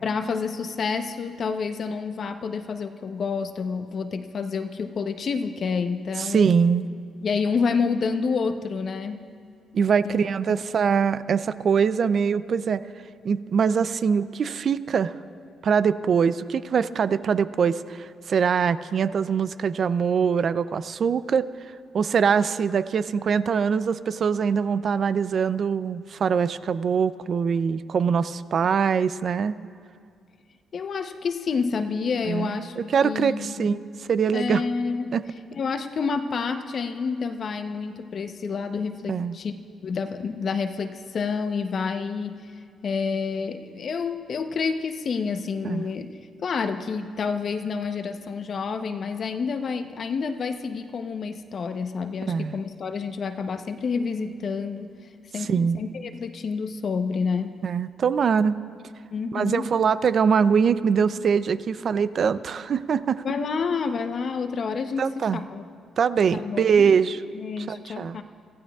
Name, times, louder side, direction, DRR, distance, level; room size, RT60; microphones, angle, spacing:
voice 1, 0.0-6.6 7.2-9.3 10.0-10.2 10.5-10.6 30.7-32.7 33.0-33.7 34.3-35.1 35.5-42.5 42.8-46.1 46.4-54.9 55.3-57.5 59.1-59.7 63.2-65.6 66.3-66.9 67.3-68.2, left 5 dB, 50° left, 7 dB, 0.8 m, -29 dB
voice 2, 6.2-6.9 9.7-12.8 13.2-15.1 15.6-21.5 21.9-29.5 32.3-33.8 34.1-34.6 35.1-35.2 39.1-39.4 45.6-45.9 52.2-52.6 55.4-55.8 57.6-58.5 59.3-63.2 65.0-65.4 66.0-67.2 67.6-68.2, right 6 dB, 55° right, 14 dB, 0.5 m, -23 dB
25.0 x 15.0 x 2.4 m, 2.2 s
cardioid pair, 90°, 0 cm